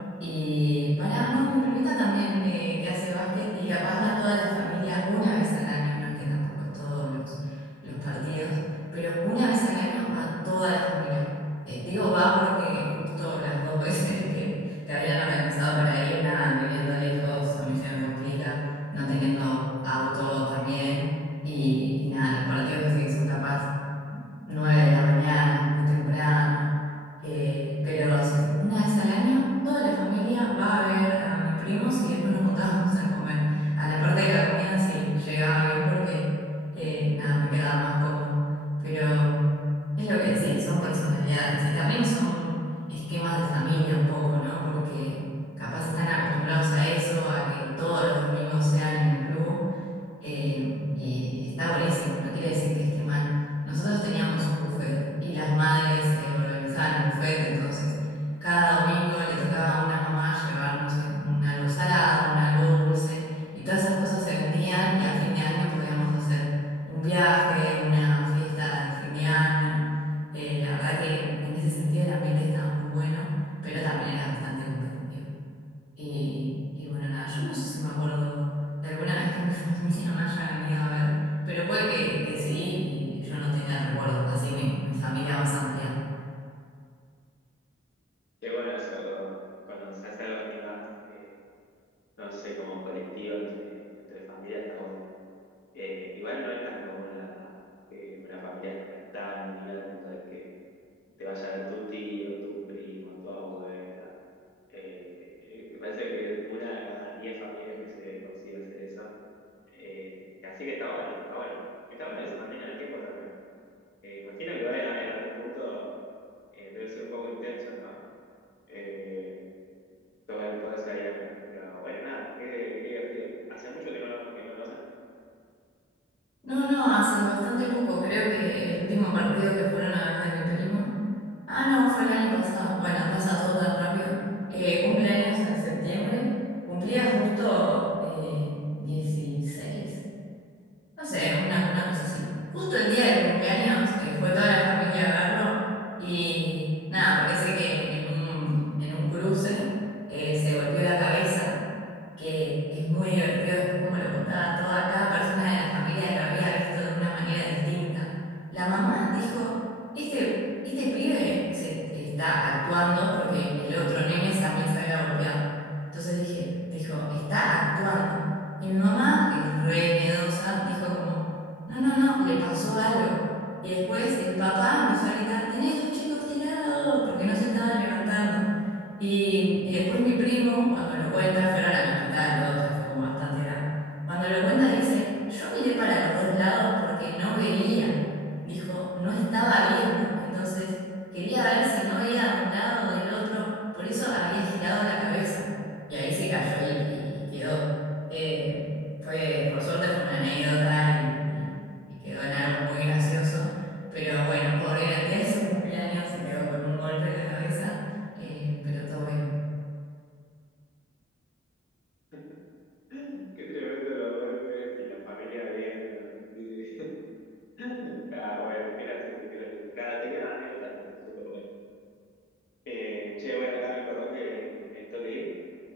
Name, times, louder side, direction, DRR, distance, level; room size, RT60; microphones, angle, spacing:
voice 1, 0.2-8.6 8.9-11.3 11.6-21.1 21.4-23.7 24.1-24.2 24.5-26.7 27.2-36.3 36.7-38.3 38.8-39.5 40.0-42.6 42.9-45.2 45.6-49.7 50.2-53.3 53.6-58.0 58.4-66.5 66.9-69.9 70.3-73.3 73.6-75.3 76.0-78.5 78.8-81.1 81.4-86.0 126.4-130.9 131.5-134.2 134.5-136.3 136.7-139.9 141.0-142.3 142.5-145.6 146.0-149.7 150.1-151.6 152.2-158.1 158.5-159.5 159.9-160.4 160.6-165.4 165.9-168.2 168.6-171.2 171.7-173.2 173.6-178.6 179.0-183.6 184.1-188.0 188.4-190.8 191.1-195.5 195.9-197.7 198.1-198.6 199.0-201.5 201.9-203.6 203.9-207.8 208.2-209.3, equal, 30° left, -18 dB, 0.9 m, -26 dB
voice 2, 88.4-91.4 92.2-95.0 95.7-97.5 97.9-100.5 101.2-104.1 104.7-109.1 109.7-111.6 111.9-113.3 114.0-115.9 116.5-118.0 118.7-119.4 120.3-124.8 212.1-212.2 212.9-216.9 217.6-221.5 222.7-225.3, equal, 55° left, -4 dB, 0.5 m, -36 dB
2.4 x 2.1 x 2.6 m, 2.2 s
head